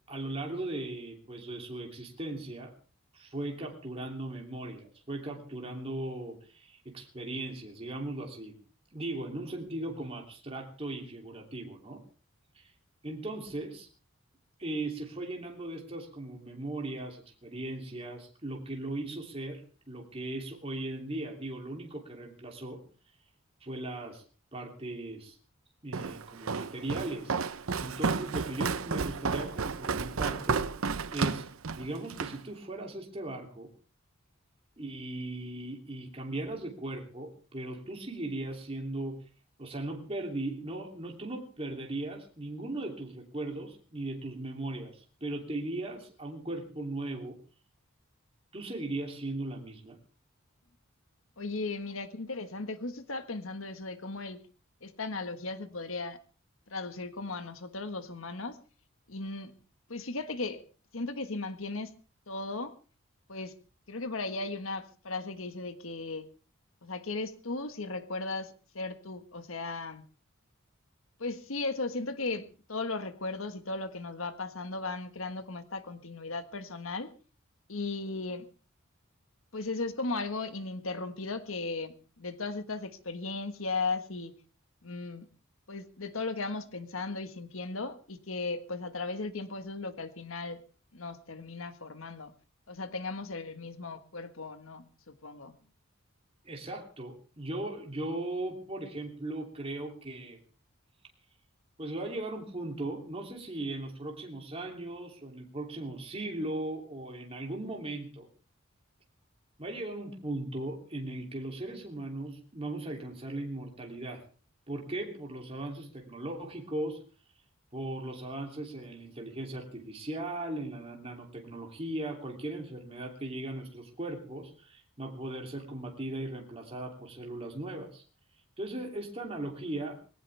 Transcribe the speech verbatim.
a lo largo de, pues, de su existencia fue capturando memorias, fue capturando experiencias, digámoslo así. Digo, en un sentido como abstracto y figurativo, ¿no? Entonces, eh, se fue llenando de estas como memorias, experiencias, lo que lo hizo ser lo que es hoy en día. Digo, lo único que reemplazó fue las partes eh, como materiales. Entonces, lo que yo me gustaría comentarte es, digamos que si tú fueras a este barco y, y cambiaras de cuerpo, pero tú seguirías siendo, o sea, no perdí, no, no, tú no perderías ninguno de tus recuerdos ni de tus memorias, pero te irías a un cuerpo nuevo, tú seguirías siendo la misma. Oye, mira, qué interesante. Justo estaba pensando eso de cómo el, esta analogía se podría traducir como a nosotros los humanos. Y mm, pues fíjate que siento que si mantienes todo, pues creo que por ahí hay una frase que dice de que, o sea, que eres tú si recuerdas ser tú. O sea, pues sí, eso, siento que todos los recuerdos y todo lo que nos va pasando van creando como esta continuidad personal. Y pues eso es como algo ininterrumpido que de todas estas experiencias y mm, pues de todo lo que vamos pensando y sintiendo y que pues a través del tiempo eso es lo que al final nos termina formando. O sea, tengamos el mismo cuerpo o no, supongo. Exacto. Yo, yo, por ejemplo, creo que pues va a llegar un punto, no sé si en los próximos años o en el próximo siglo o en algún momento, va a llegar un punto en el que los seres humanos vamos a alcanzar la inmortalidad. ¿Por qué? Por los avances tecnológicos, por los avances en la inteligencia artificial, en la nanotecnología, cualquier enfermedad que llegue a nuestros cuerpos va a poder ser combatida y reemplazada por células nuevas. Entonces, esta analogía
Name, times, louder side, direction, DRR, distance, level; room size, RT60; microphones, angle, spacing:
voice 1, 0.1-2.7 3.1-8.6 8.9-12.0 12.5-12.7 13.0-13.9 14.6-22.8 23.6-24.2 24.5-25.4 25.8-27.4 27.8-30.7 31.1-31.5 31.8-33.7 34.8-39.2 39.6-47.4 48.5-50.0 96.4-100.4 101.8-108.3 109.6-114.2 114.7-117.0 117.7-128.0 128.6-130.0, right 2 dB, 30° right, 1 dB, 3.0 m, -38 dB
Walk footsteps, 25.9-32.4, right 4 dB, 80° right, 0.8 m, -32 dB
voice 2, 51.4-54.4 54.8-56.2 56.7-58.6 59.1-59.5 59.9-60.6 60.9-61.9 62.3-62.7 63.3-63.5 63.9-66.2 66.8-70.0 71.2-77.1 77.7-78.5 79.5-84.3 84.8-85.2 85.7-90.6 90.9-92.3 92.7-95.6, left 3 dB, 70° left, 9 dB, 1.5 m, -36 dB
20.5 x 17.5 x 3.4 m, 0.36 s
head